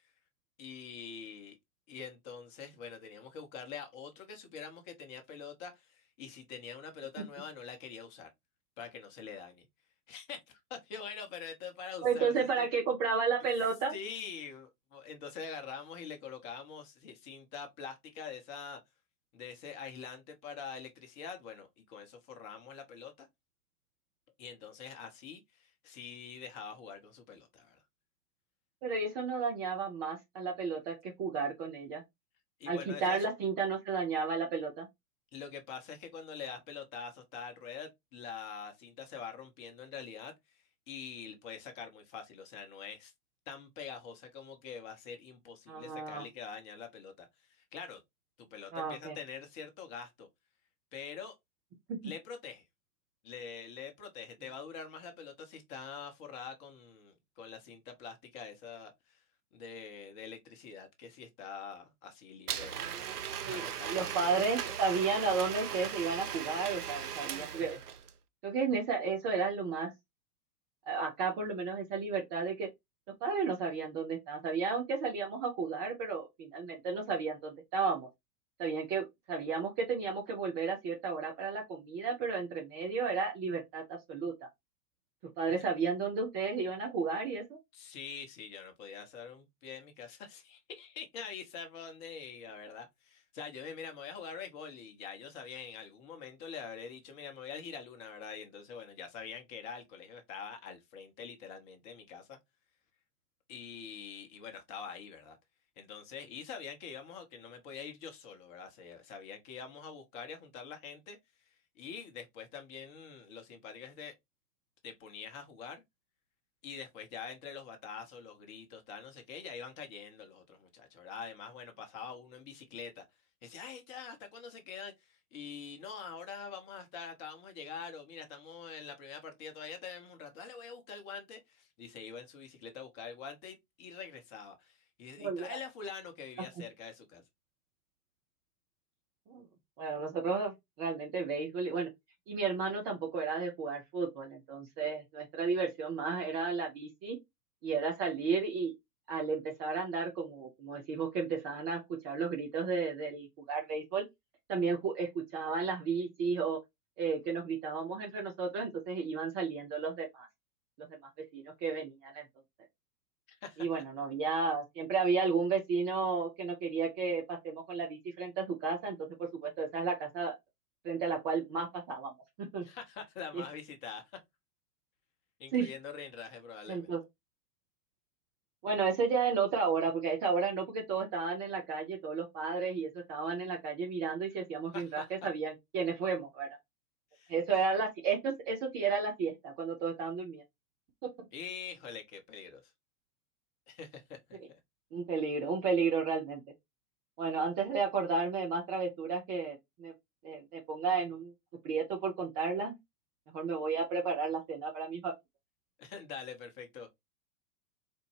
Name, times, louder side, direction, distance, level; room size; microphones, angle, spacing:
voice 1, 0.6-1.6 1.9-8.3 8.8-9.6 10.1-12.7 13.9-18.8 19.3-23.3 24.4-27.8 32.6-33.2 35.3-40.3 40.9-43.1 43.5-47.3 47.7-48.0 48.4-50.3 50.9-51.4 52.0-52.6 53.2-59.2 59.5-62.8 63.5-64.3 85.5-85.6 87.7-102.4 103.5-105.4 105.8-111.2 111.8-114.1 114.8-115.8 116.6-123.0 123.4-137.2 163.4-163.6 172.6-174.0 175.4-176.9 184.7-185.1 187.1-187.7 191.3-192.6 193.7-194.4 205.8-206.9, left 6 dB, 30° left, 0.9 m, -45 dB
voice 2, 12.0-13.9 28.8-32.0 32.7-34.9 45.7-46.2 48.7-49.2 51.9-52.0 63.4-67.8 68.4-69.9 70.9-72.7 73.2-78.1 78.6-84.5 85.4-87.6 135.2-135.6 139.3-139.4 139.8-141.9 142.3-147.2 147.6-148.7 149.1-154.0 154.5-156.6 157.0-160.3 160.8-160.9 161.3-162.2 163.6-170.3 170.8-172.1 172.4-172.7 173.3-173.4 175.5-175.7 176.7-177.0 178.6-186.5 187.3-190.4 194.9-196.4 197.2-199.9 200.2-201.3 201.6-202.7 203.3-205.1, right 5 dB, 20° right, 0.5 m, -33 dB
Domestic sounds home sounds, 62.5-68.1, right 8 dB, 75° right, 0.6 m, -38 dB
4.2 x 2.2 x 3.1 m
figure-of-eight pair, 100°, 46 cm